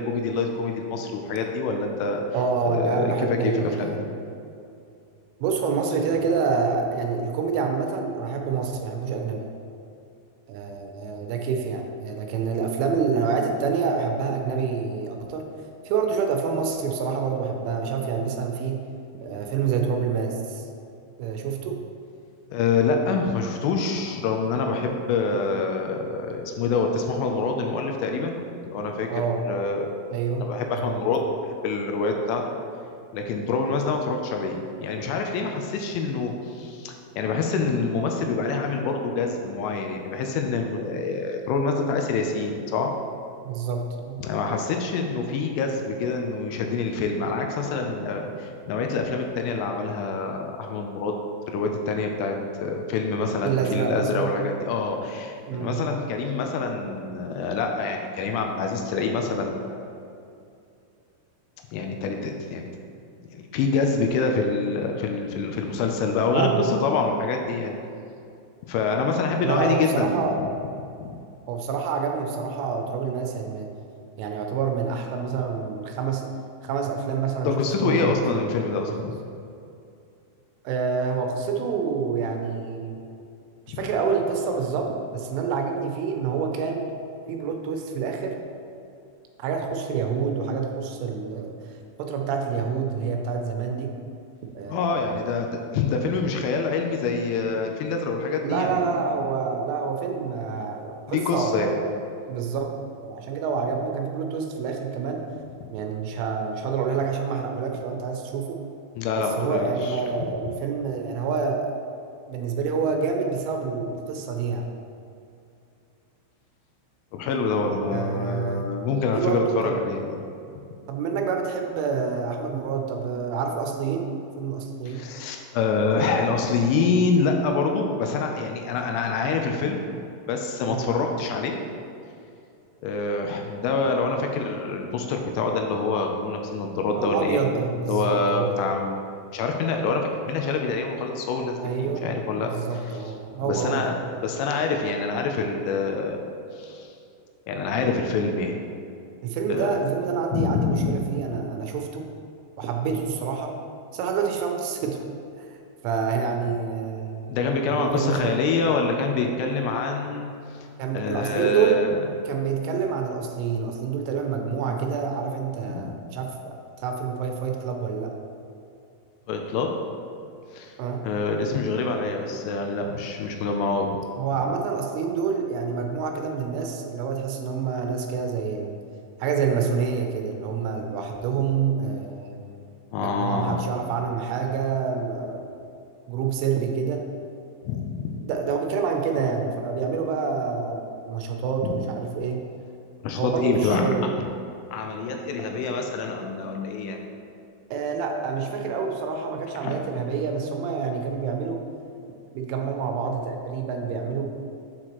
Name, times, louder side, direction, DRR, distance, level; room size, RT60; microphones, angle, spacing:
voice 1, 0.0-2.2 2.7-4.0 22.5-29.1 29.5-30.0 30.4-31.2 31.6-32.4 33.1-42.9 44.2-51.1 51.5-59.9 61.7-62.7 63.3-67.7 68.7-70.5 71.0-71.2 77.4-79.1 83.7-83.8 94.7-99.0 101.1-101.8 109.0-109.9 117.1-120.2 124.9-129.8 130.3-131.6 132.8-137.4 137.8-138.9 139.3-143.1 143.4-143.9 144.2-146.3 146.6-146.9 147.5-148.5 149.5-149.7 150.3-150.9 157.3-160.3 160.9-162.0 165.7-165.9 169.3-169.7 170.5-170.7 171.0-174.0 182.9-183.6 187.6-188.2 191.6-191.8 193.0-193.9 194.7-197.0 199.6-199.8, left 4 dB, 85° left, 3 dB, 3.0 m, -26 dB
voice 2, 2.3-4.0 5.4-9.5 10.5-15.5 15.9-18.8 19.2-20.6 21.2-21.8 29.1-29.4 30.1-30.5 30.7-31.0 43.4-44.2 53.4-54.4 55.5-55.9 66.3-66.6 69.4-70.4 71.5-73.7 74.2-76.3 76.6-77.5 77.8-79.1 80.6-83.0 83.7-86.9 87.3-88.4 89.4-91.5 92.0-93.9 94.5-95.3 98.4-101.8 102.3-102.7 103.0-105.2 105.7-108.6 109.2-111.7 112.3-114.7 117.9-118.6 119.1-119.8 120.9-124.1 124.4-125.0 130.7-131.0 137.0-138.6 141.6-142.1 142.4-143.9 149.2-152.1 152.6-153.5 153.9-155.0 155.4-155.6 155.8-158.4 160.8-161.8 162.3-168.1 170.8-171.1 174.2-178.8 179.2-182.4 183.0-185.5 186.1-187.0 188.2-192.4 193.2-194.2 197.7-201.6 202.3-204.2, right 6 dB, 80° right, 3 dB, 2.9 m, -27 dB
7.9 x 5.9 x 3.0 m, 2.5 s
omnidirectional pair, 5.8 m